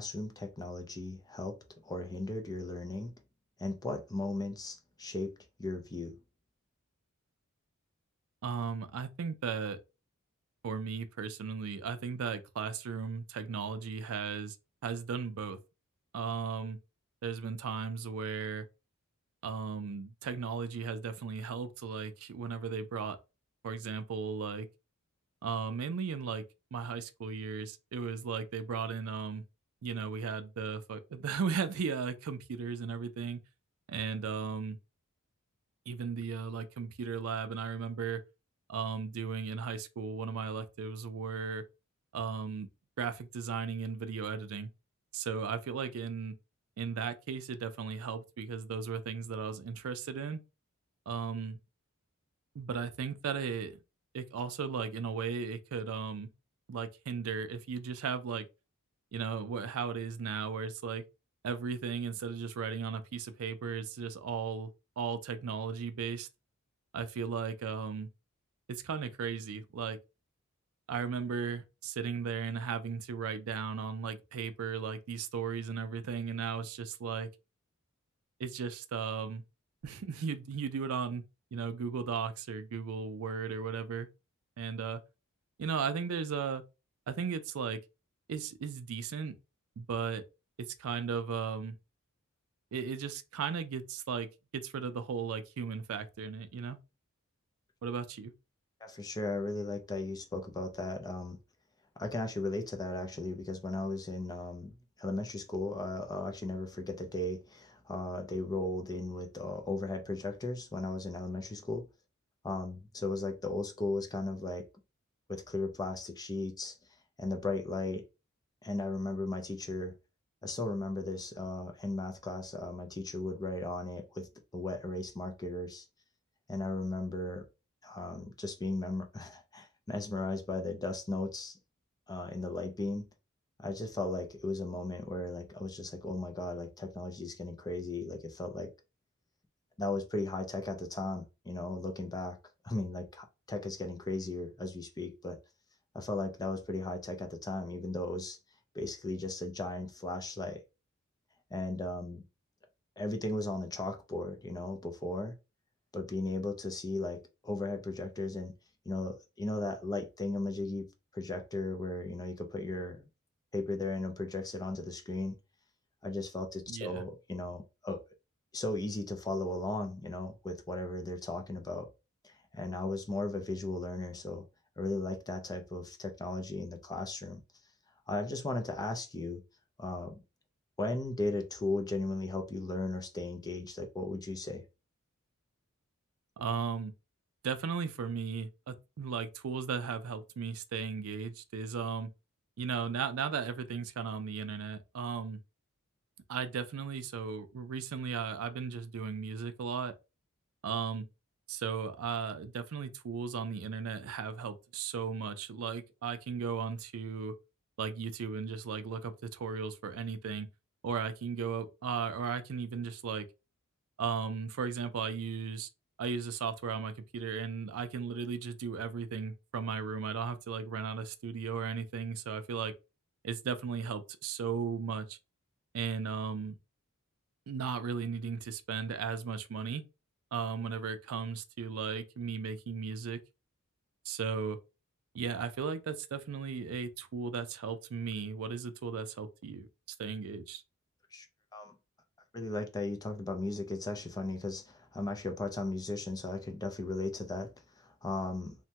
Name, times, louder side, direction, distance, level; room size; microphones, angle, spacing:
voice 1, 0.0-1.6 1.8-3.1 3.6-5.3 5.6-6.2 98.8-101.4 102.0-111.9 112.4-114.7 115.3-116.8 117.2-118.0 118.6-119.9 120.4-125.9 126.5-127.4 127.8-131.6 132.1-133.0 133.6-138.7 139.8-142.4 142.6-145.4 145.9-148.4 148.7-150.6 151.5-152.2 153.0-155.3 155.9-158.5 158.9-160.9 161.1-163.0 163.5-165.4 166.0-168.0 168.5-171.9 172.2-174.5 174.8-177.4 178.1-179.4 179.8-180.2 180.8-184.6 241.1-241.3 241.5-241.7 242.3-247.5 247.8-248.5, left 2 dB, 20° left, 0.4 m, -36 dB
voice 2, 8.4-9.8 10.6-14.6 14.8-15.6 16.1-16.8 17.2-18.7 19.4-23.2 23.6-24.7 25.4-26.4 26.7-29.4 29.8-33.4 33.9-34.8 35.9-38.2 38.7-41.6 42.1-42.7 43.0-44.7 45.1-46.3 46.8-50.4 51.1-51.6 52.6-53.8 54.1-56.3 56.7-58.5 59.1-61.0 61.4-66.3 66.9-68.1 68.7-70.0 70.9-77.3 78.4-79.4 79.8-81.2 81.5-84.1 84.6-85.0 85.6-86.6 87.1-87.8 88.3-89.3 89.8-90.2 90.8-91.8 92.7-96.8 97.8-98.3 166.7-167.0 186.4-186.9 187.4-192.1 192.6-195.4 196.3-199.9 200.6-201.1 201.5-207.3 207.8-210.5 210.8-213.3 214.0-215.7 216.0-222.7 223.2-225.2 225.7-226.6 227.5-229.8 230.3-233.2 234.1-234.6 235.1-240.6, right 6 dB, 75° right, 0.4 m, -36 dB
3.3 x 2.1 x 2.8 m
head